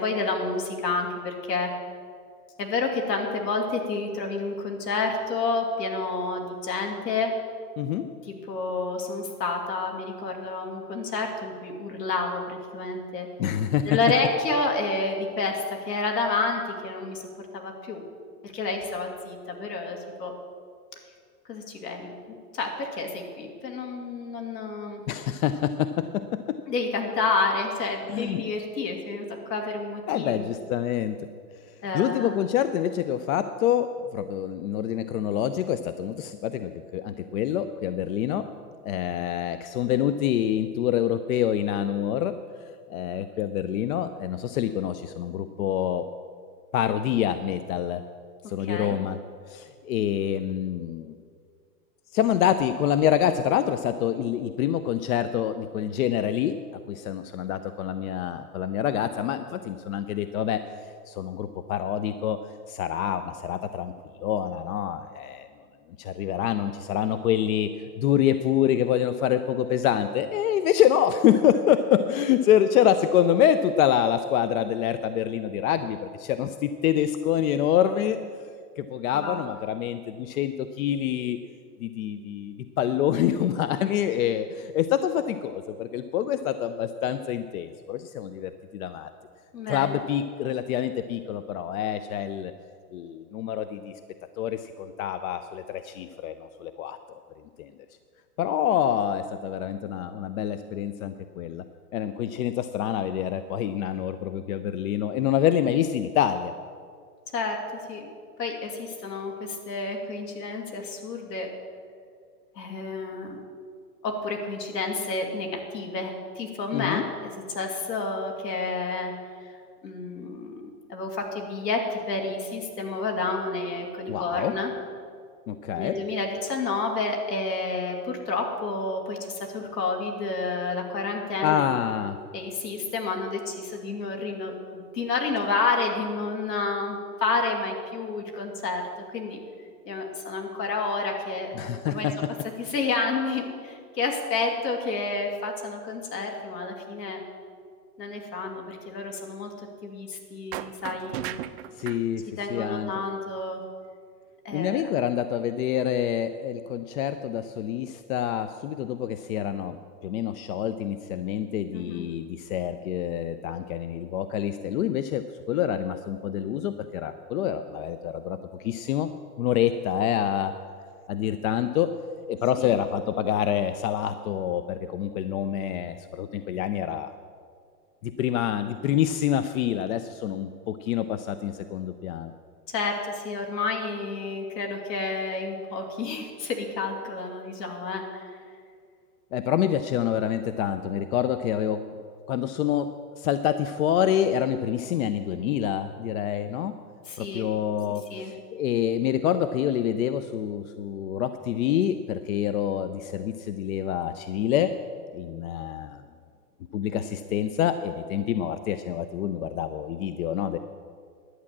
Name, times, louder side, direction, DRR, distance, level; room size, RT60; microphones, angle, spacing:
voice 1, 0.0-1.7 2.6-7.4 8.3-13.3 13.8-17.2 17.5-18.0 18.4-20.3 21.5-25.0 26.7-30.4 31.8-32.3 48.6-49.0 79.1-79.4 89.5-90.0 107.3-107.6 107.9-108.1 108.4-111.5 112.6-113.4 114.0-119.1 119.4-119.5 119.8-120.5 120.9-124.7 125.8-131.7 132.3-138.9 139.1-139.4 139.9-141.6 141.8-142.1 142.6-147.2 148.0-149.5 149.8-151.3 152.4-153.6 154.4-154.8 161.7-162.1 172.6-172.8 182.7-188.2 197.1-197.5 198.1-198.3, left 3 dB, 80° left, 2 dB, 2.5 m, -29 dB
voice 2, 7.8-8.1 13.4-14.0 25.1-26.6 28.1-28.4 30.1-31.3 31.9-38.5 38.8-42.4 42.9-46.0 46.7-48.0 48.5-49.2 49.5-51.2 52.1-56.6 56.9-60.6 61.1-62.4 62.7-63.9 64.2-65.5 66.0-78.2 78.8-81.4 81.8-89.1 89.7-92.5 92.9-93.9 94.4-97.0 97.6-97.7 98.4-101.6 101.9-106.5 116.7-117.0 124.1-124.6 125.5-126.0 131.4-132.2 141.6-142.3 151.8-152.2 152.5-152.9 154.5-159.8 160.0-168.4 168.6-169.1 169.4-170.5 171.1-171.9 172.3-177.1 178.0-182.3 189.3-191.9 192.3-192.9 193.2-196.8 197.2-204.7 205.1-206.0 206.7-210.6, left 10 dB, 60° left, 11 dB, 0.6 m, -26 dB
sound 1, 150.5-152.0, right 13 dB, 40° right, 0.5 m, -35 dB
11.5 x 8.5 x 7.3 m, 2.1 s
hypercardioid pair, 130°, 49 cm